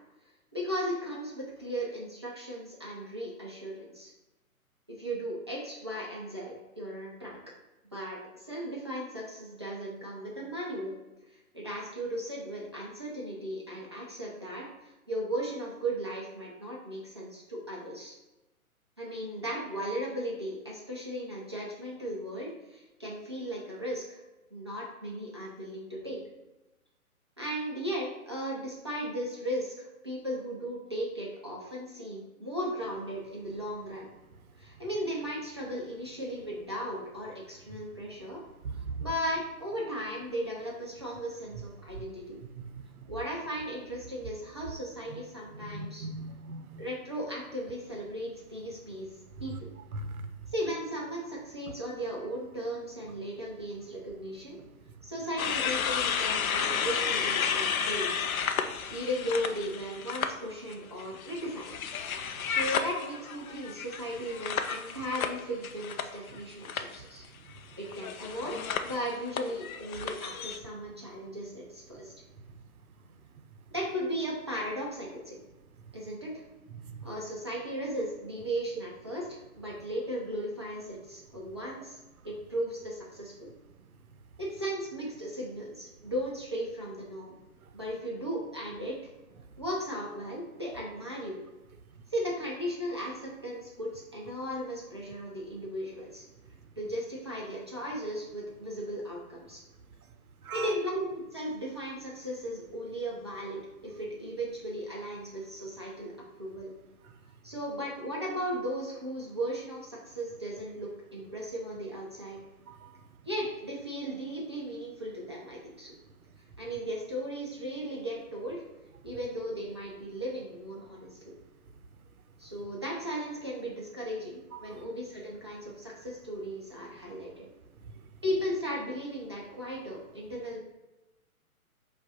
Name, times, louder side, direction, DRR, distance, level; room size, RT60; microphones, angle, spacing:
voice 1, 0.5-4.1 4.9-7.4 7.9-8.2 8.4-10.9 11.5-18.1 19.0-24.2 24.5-26.2 27.4-34.1 34.6-38.4 39.0-42.4 43.1-46.1 46.8-49.1 49.4-49.7 50.5-54.6 55.0-58.1 58.9-61.7 62.5-68.6 68.8-72.1 73.7-75.4 75.9-76.4 77.0-82.0 82.2-83.5 84.4-87.4 87.7-89.0 89.6-91.4 92.1-96.2 96.8-99.6 100.5-106.1 106.4-106.7 107.4-112.4 113.2-116.0 116.6-118.6 119.0-121.2 122.4-127.5 128.2-130.6, equal, 20° right, -4 dB, 0.4 m, -36 dB
voice 2, 38.6-39.1 45.7-46.8 49.9-50.3 100.4-100.7 112.7-112.9 124.5-124.7, right 3 dB, 75° right, 7 dB, 0.7 m, -38 dB
sound 1, 55.4-60.3 60.7-66.4 66.6-67.0 67.9-70.6, left 7 dB, 70° left, 0.6 m, -32 dB
5.1 x 2.4 x 4.1 m, 1.0 s
hypercardioid pair, 140°, 44 cm